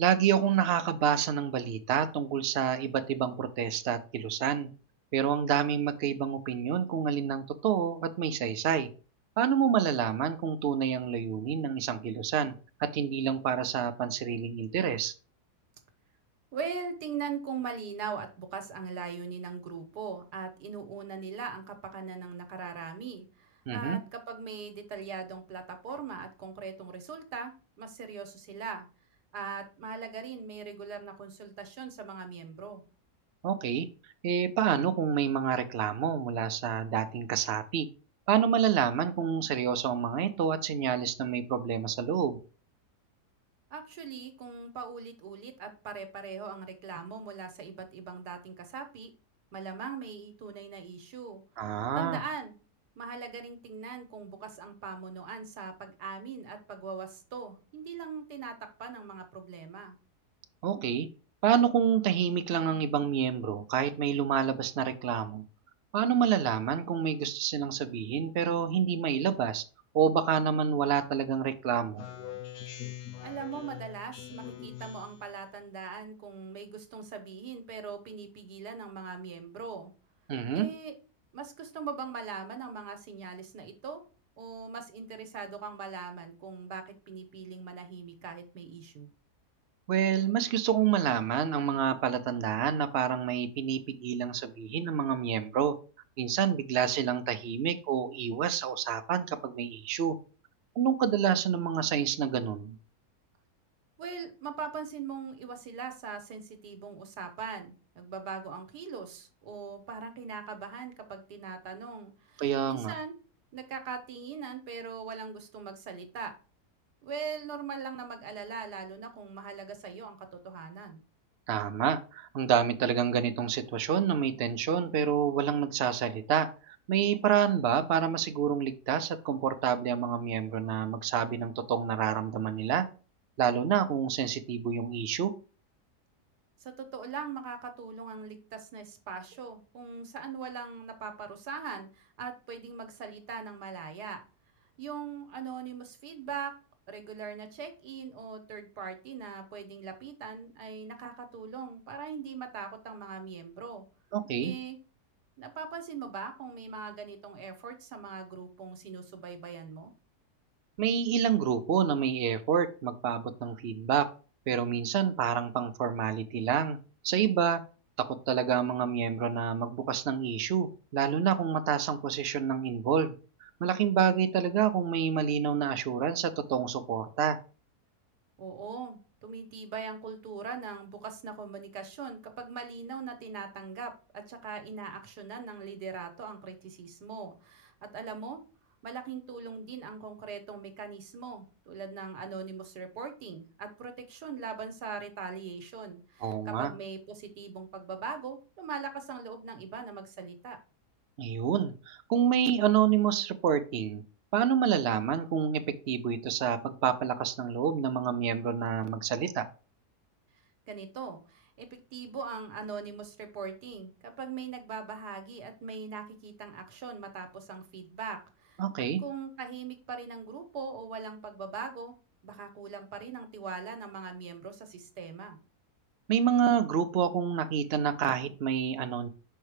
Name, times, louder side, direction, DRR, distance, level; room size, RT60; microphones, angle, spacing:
voice 1, 0.0-4.7 5.1-8.9 9.4-12.5 12.8-15.1 23.7-24.0 33.4-33.9 34.2-37.9 38.3-42.4 51.6-52.2 60.6-61.1 61.4-65.4 65.9-69.6 69.9-72.1 80.3-80.7 89.9-95.7 96.2-100.2 100.8-102.7 112.4-112.9 121.5-132.9 133.4-135.3 154.1-154.5 160.8-164.1 164.5-166.8 167.0-167.6 168.0-173.1 173.4-177.4 196.2-196.7 201.2-204.0 204.3-209.5 218.6-219.0 226.1-229.1, right 8 dB, 60° right, 9 dB, 0.7 m, -28 dB
voice 2, 16.5-28.9 29.3-32.8 43.7-49.1 49.5-52.5 53.0-60.0 73.2-79.9 80.5-80.9 81.3-84.0 84.4-89.1 104.0-113.2 113.5-116.4 117.0-121.0 136.6-144.2 144.8-146.6 146.9-153.8 154.4-154.8 155.4-159.9 178.4-188.5 188.8-200.6 210.7-218.6 219.0-222.0 222.2-225.4, right 6 dB, 80° right, 8 dB, 1.5 m, -41 dB
Speech synthesizer, 72.0-75.3, left 12 dB, 80° left, 1.3 m, -43 dB
5.5 x 4.6 x 4.8 m, 0.36 s
omnidirectional pair, 1.7 m